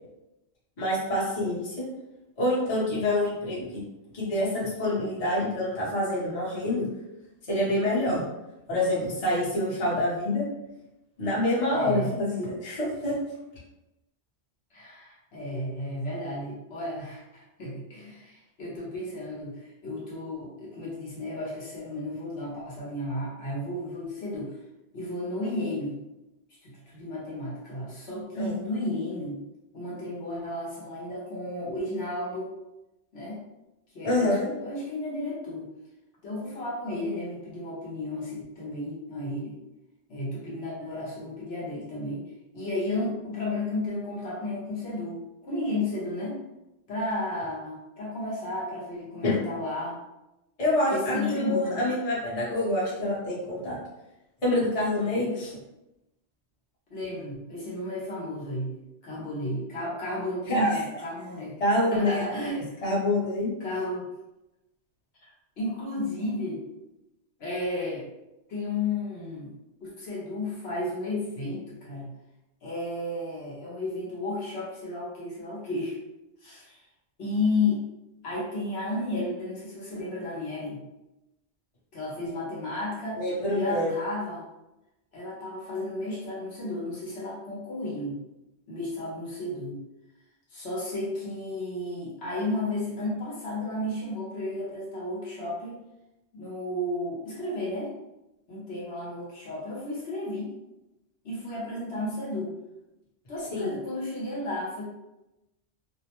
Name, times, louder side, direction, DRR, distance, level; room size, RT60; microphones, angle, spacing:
voice 1, 0.8-1.8 2.4-3.8 4.1-6.9 7.5-8.2 8.7-10.4 11.2-13.1 28.3-28.5 34.0-34.5 49.2-49.3 50.6-53.8 54.4-55.5 60.5-60.8 61.6-63.5 83.2-83.9 103.5-103.7, left 1 dB, 35° left, -6 dB, 0.9 m, -26 dB
voice 2, 11.7-12.1 14.7-24.6 24.9-26.0 26.6-29.4 29.7-32.5 33.1-33.4 33.9-35.7 36.2-39.6 40.1-42.2 42.5-46.4 46.9-50.0 50.9-51.9 55.1-55.4 56.9-58.7 59.0-61.6 61.9-62.8 63.6-64.1 65.2-66.6 67.4-68.1 68.5-69.5 69.8-72.1 72.6-76.0 76.4-76.8 77.2-77.9 78.2-80.8 81.9-83.2 83.5-84.5 85.1-88.2 88.7-89.8 90.5-95.8 96.3-97.9 98.5-100.5 101.2-102.5 103.3-104.8, left 2 dB, 70° left, -5 dB, 1.0 m, -33 dB
2.5 x 2.0 x 2.9 m, 0.94 s
omnidirectional pair, 1.1 m